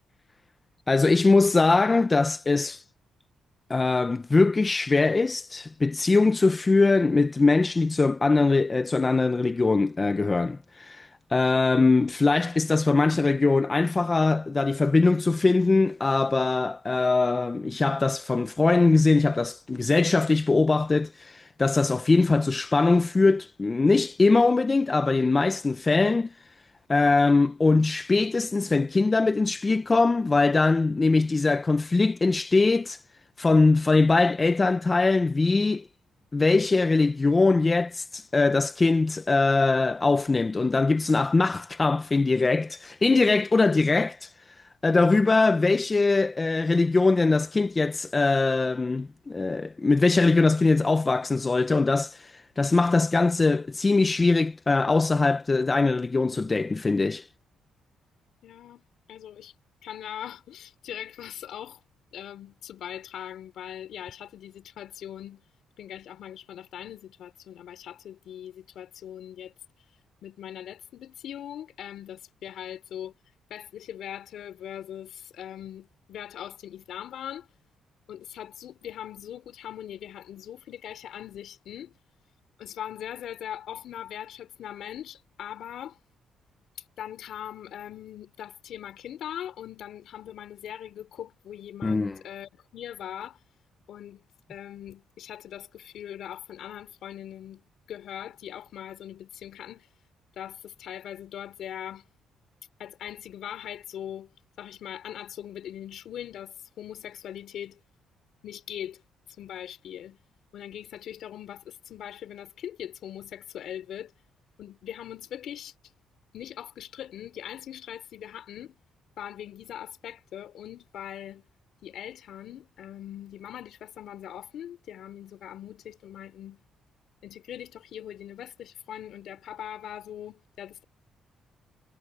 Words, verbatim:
Also ich muss sagen, dass es ähm, wirklich schwer ist, Beziehungen zu führen mit Menschen, die zu anderen, Re- äh, zu einer anderen Religion äh, gehören. Ähm, vielleicht ist das bei manchen Regionen einfacher, da die Verbindung zu finden, aber ähm, ich habe das von Freunden gesehen, ich habe das gesellschaftlich beobachtet, dass das auf jeden Fall zu Spannung führt. Nicht immer unbedingt, aber in den meisten Fällen. Ähm, und spätestens, wenn Kinder mit ins Spiel kommen, weil dann nämlich dieser Konflikt entsteht von, von den beiden Elternteilen, wie welche Religion jetzt äh, das Kind äh, aufnimmt. Und dann gibt es eine Art Machtkampf indirekt, indirekt oder direkt, äh, darüber, welche äh, Religion denn das Kind jetzt, ähm, äh, mit welcher Religion das Kind jetzt aufwachsen sollte. Und das das macht das Ganze ziemlich schwierig, äh, außerhalb de, der eigenen Religion zu daten, finde ich. Ja, also ich kann da direkt was auch ähm, zu beitragen, weil ja, ich hatte die Situation, ich bin gleich auch mal gespannt auf deine Situation, aber ich hatte die Situation jetzt mit meiner letzten Beziehung, ähm, dass wir halt so westliche Werte versus ähm, Werte aus dem Islam waren. Und es hat so, wir haben so gut harmoniert, wir hatten so viele gleiche Ansichten. Es war ein sehr, sehr, sehr offener, wertschätzender Mensch, aber dann kam ähm, das Thema Kinder und dann haben wir mal eine Serie geguckt, wo Hm. jemand äh, queer war und ähm, ich hatte das Gefühl oder auch von anderen Freundinnen gehört, die auch mal so eine Beziehung hatten, dass es teilweise dort sehr als einzige Wahrheit so, sag ich mal, anerzogen wird in den Schulen, dass Homosexualität nicht geht, zum Beispiel. Und dann ging es natürlich darum, was ist zum Beispiel, wenn das Kind jetzt homosexuell wird. Und wir haben uns wirklich nicht oft gestritten. Die einzigen Streits, die wir hatten, waren wegen dieser Aspekte und weil die Eltern, ähm, die Mama, die Schwestern waren sehr offen. Die haben ihn sogar ermutigt und meinten, integrier dich doch hier, hol dir eine westliche Freundin. Und der Papa war so, der hat es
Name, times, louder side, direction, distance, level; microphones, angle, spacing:
voice 1, 0.9-2.8 3.7-26.3 26.9-33.0 33.4-35.9 36.3-44.3 44.8-57.3 91.8-92.1, left 3 dB, 25° left, 1.0 m, -22 dB
voice 2, 58.4-59.5 59.8-61.8 62.1-65.5 65.8-69.5 70.2-73.1 73.5-77.5 78.1-81.9 82.6-86.0 87.0-93.4 93.9-99.9 100.4-102.1 102.8-107.8 108.4-109.0 109.4-110.2 110.5-114.1 114.6-115.7 116.3-118.8 119.2-121.5 121.8-126.6 127.2-130.8, left 10 dB, 70° left, 3.8 m, -41 dB
cardioid pair, 90°, 0 cm